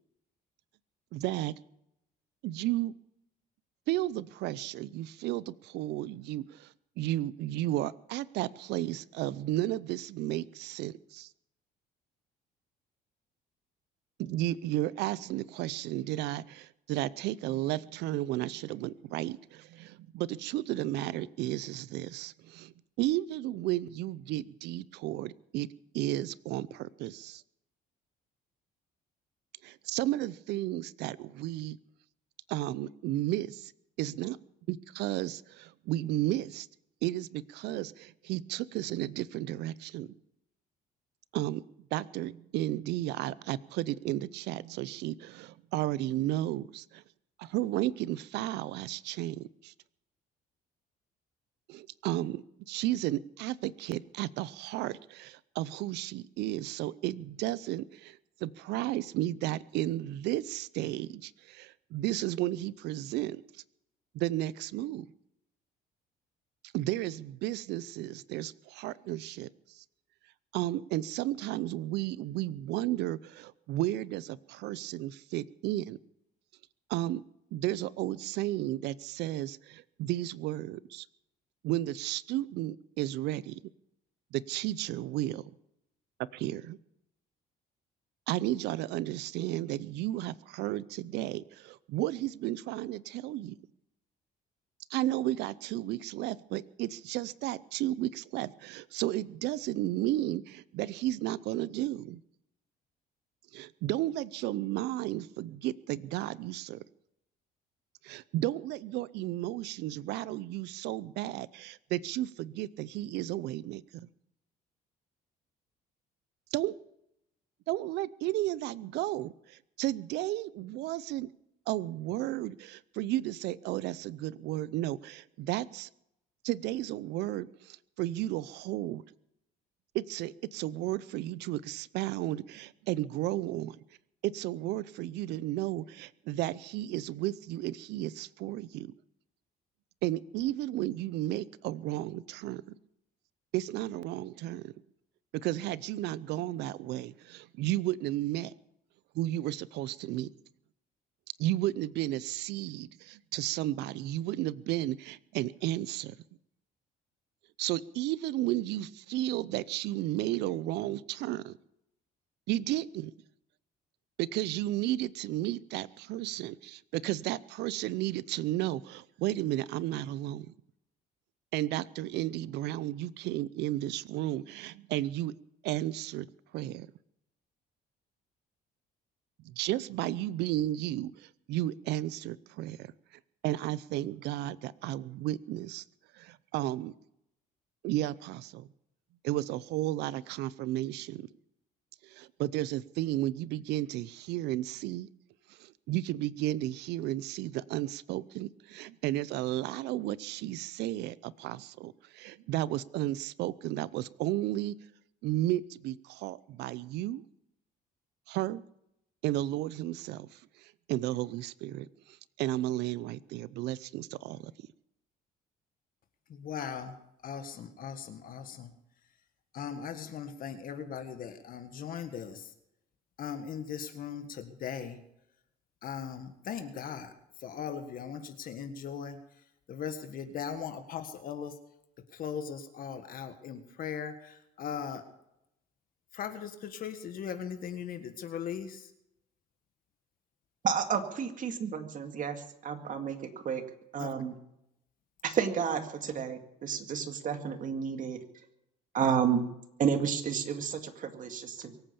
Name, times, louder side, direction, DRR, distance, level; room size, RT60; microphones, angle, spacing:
voice 1, 1.1-1.5 2.4-2.9 3.9-11.3 14.2-25.7 25.9-27.4 29.6-31.8 32.5-33.7 34.0-34.4 34.7-36.7 37.0-40.1 41.3-41.6 41.9-47.0 47.4-49.7 51.7-63.4 64.1-65.1 66.7-69.8 70.5-76.0 76.9-77.2 77.5-81.1 81.6-83.6 84.3-85.4 86.3-86.8 88.3-93.6 94.9-102.2 103.5-106.8 108.0-114.1 116.5-116.7 117.7-121.3 121.7-125.9 126.4-129.0 129.9-133.8 134.2-138.9 140.0-142.6 143.5-144.7 145.3-148.5 149.1-150.3 151.4-156.2 157.6-161.6 162.5-163.1 164.2-170.5 171.5-175.3 175.6-176.3 176.5-176.9 179.4-182.9 183.4-185.8 186.1-186.9 187.8-188.7 189.2-191.3 192.0-195.1 195.5-204.8 205.2-207.2 208.3-208.6 209.2-211.9 212.4-214.5, right 15 dB, 80° right, 20 dB, 0.6 m, -33 dB
voice 2, 216.3-216.9 217.2-218.7 219.5-222.5 223.2-225.0 225.8-227.1 227.4-229.2 229.7-231.5 232.1-235.0 236.1-238.9 244.0-244.1, left 7 dB, 60° left, 8 dB, 1.7 m, -39 dB
voice 3, 240.6-243.6 243.9-244.4 245.2-248.2 248.9-249.5 249.8-251.7, right 7 dB, 50° right, 6 dB, 2.1 m, -31 dB
23.0 x 8.9 x 7.0 m, 0.82 s
cardioid pair, 110°, 17 cm